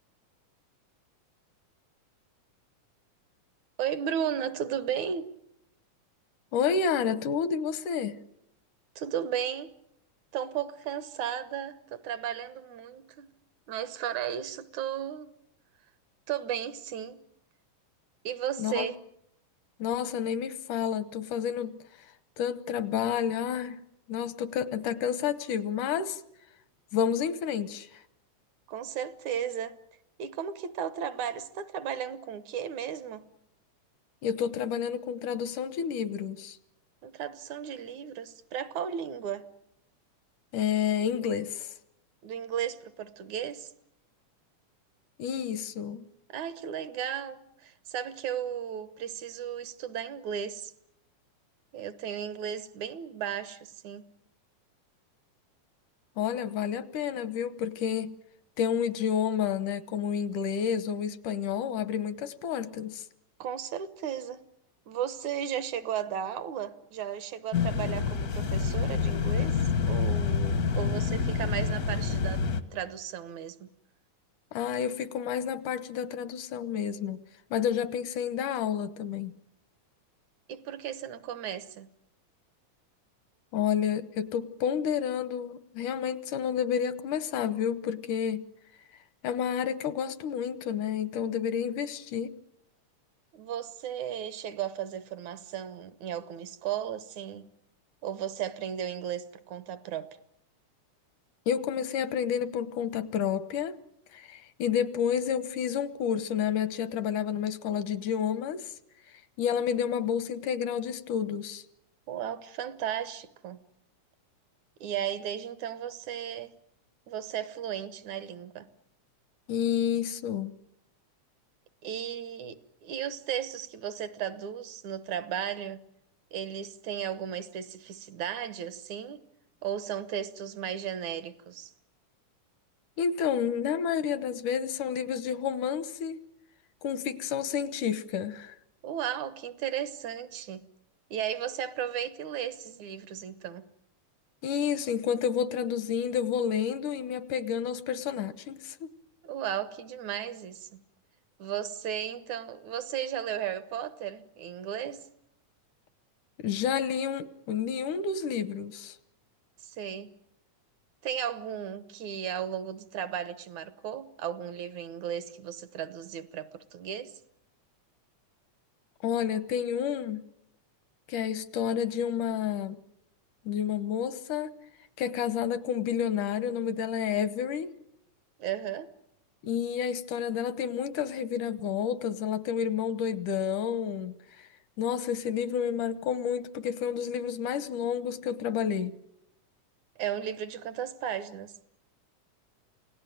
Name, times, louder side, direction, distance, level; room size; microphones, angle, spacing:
voice 1, 3.8-5.3 9.0-9.8 10.3-13.3 13.7-15.3 16.3-17.2 18.2-19.0 28.7-29.8 30.2-33.3 37.0-39.5 42.2-43.7 46.3-50.7 51.7-54.0 63.4-64.4 64.9-72.4 72.7-73.7 80.5-81.9 93.3-97.5 98.0-100.1 112.1-113.6 114.8-116.5 117.1-118.7 121.8-125.8 126.3-129.2 129.6-131.7 138.8-140.7 141.1-143.6 149.2-150.8 151.4-155.1 159.6-160.1 161.0-167.2 178.4-178.9 190.0-191.5, right 9 dB, 70° right, 2.4 m, -35 dB
voice 2, 6.5-8.2 18.6-18.9 19.8-22.1 22.4-23.8 24.1-26.2 26.9-28.0 34.2-36.6 40.5-41.7 45.2-46.1 56.2-58.1 58.6-63.0 74.5-77.2 77.5-79.3 83.5-88.4 89.2-92.3 101.5-103.8 104.1-108.7 109.4-111.6 119.5-120.5 133.0-136.2 136.8-138.5 144.4-148.9 156.4-159.0 169.0-170.2 171.1-172.8 173.5-174.5 175.0-177.7 179.4-184.5 184.8-188.9, left 8 dB, 80° left, 2.6 m, -30 dB
sound 1, 67.5-72.6, left 5 dB, 60° left, 1.0 m, -27 dB
28.5 x 17.5 x 9.2 m
omnidirectional pair, 3.5 m